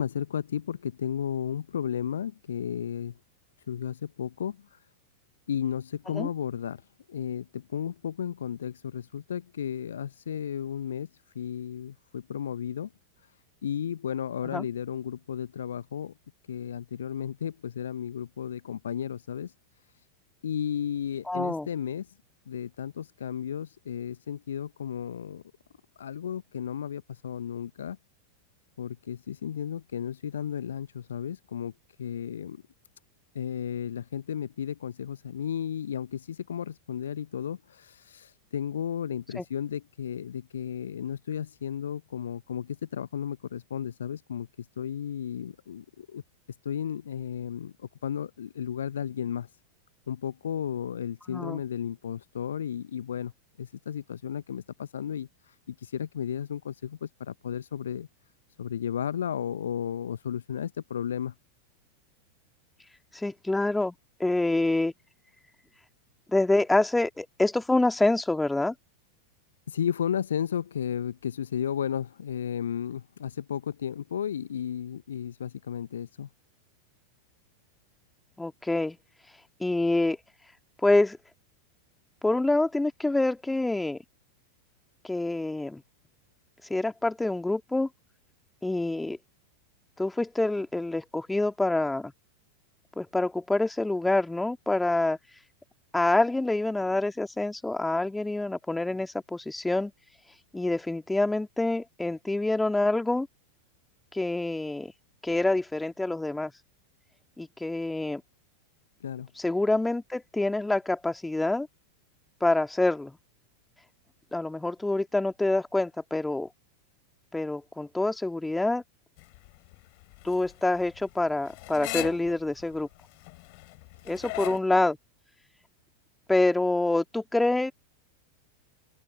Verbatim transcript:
Me acerco a ti porque tengo un problema que surgió hace poco y no sé cómo Ujú, abordar. Eh, te pongo un poco en contexto. Resulta que hace un mes fui, fui promovido y bueno, ahora ajá, lidero un grupo de trabajo que anteriormente pues era mi grupo de compañeros, ¿sabes? Y en oh, este mes de tantos cambios he sentido como algo que no me había pasado nunca porque estoy sintiendo que no estoy dando el ancho, ¿sabes? Como que, eh, la gente me pide consejos a mí, y aunque sí sé cómo responder y todo, tengo la sí, impresión de que de que no estoy haciendo como como que este trabajo no me corresponde, ¿sabes? Como que estoy, u u estoy en, em, ocupando el el lugar de alguien más. Un poco el oh, síndrome del impostor y y bueno, es esta situación la que me está pasando y y quisiera que me dieras un consejo, pues, para poder sobre sobrellevarla o o o solucionar este problema. sí, claro. Eh, desde hace e esto fue un ascenso, ¿verdad? Sí, fue un ascenso que que sucedió, bueno, em, hace poco tiempo y y y es básicamente eso. Okey. Y, pues, por un lado tienes que ver que que si eras parte de un grupo y tú fuiste el el escogido para, pues, para ocupar ese lugar, ¿no? Para a alguien le iban a dar ese ascenso, a alguien iban a poner en esa posición, y definitivamente en ti vieron algo que, que era diferente a los demás y que Claro, seguramente tienes la capacidad para hacerlo. A lo mejor tú ahorita no te das cuenta, pero, pero con toda seguridad tú estás hecho para, para ser el líder de ese grupo. Eso por un lado. Pero tú crees,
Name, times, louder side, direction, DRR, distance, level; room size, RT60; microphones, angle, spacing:
voice 1, 0.0-3.1 3.7-4.6 5.5-6.8 7.1-11.1 11.3-12.9 13.6-16.1 16.5-19.5 20.4-22.1 22.5-25.4 26.0-28.0 28.8-31.7 32.0-32.6 33.3-44.5 44.8-46.2 46.6-47.7 48.0-49.5 50.1-53.3 53.6-55.3 55.7-58.1 58.6-61.3 69.7-76.3 109.0-109.3, left 9 dB, 65° left, 1.0 m, -33 dB
voice 2, 21.3-21.7 39.4-39.5 51.3-51.6 63.2-63.9 64.2-64.9 66.3-68.7 78.4-79.0 79.6-80.2 80.8-81.2 82.2-84.0 85.0-85.8 86.7-87.9 88.6-89.2 90.0-92.1 93.0-95.2 95.9-99.9 100.5-103.3 104.1-104.9 105.2-106.5 107.4-108.2 109.4-111.7 112.4-113.1 114.3-116.5 117.3-118.8 120.2-122.9 124.1-125.0 126.3-127.7, left 2 dB, 5° left, 2.4 m, -26 dB
sound 1, 119.2-124.6, left 29 dB, 45° left, 6.6 m, -39 dB
open air
figure-of-eight pair, 90°, 0 cm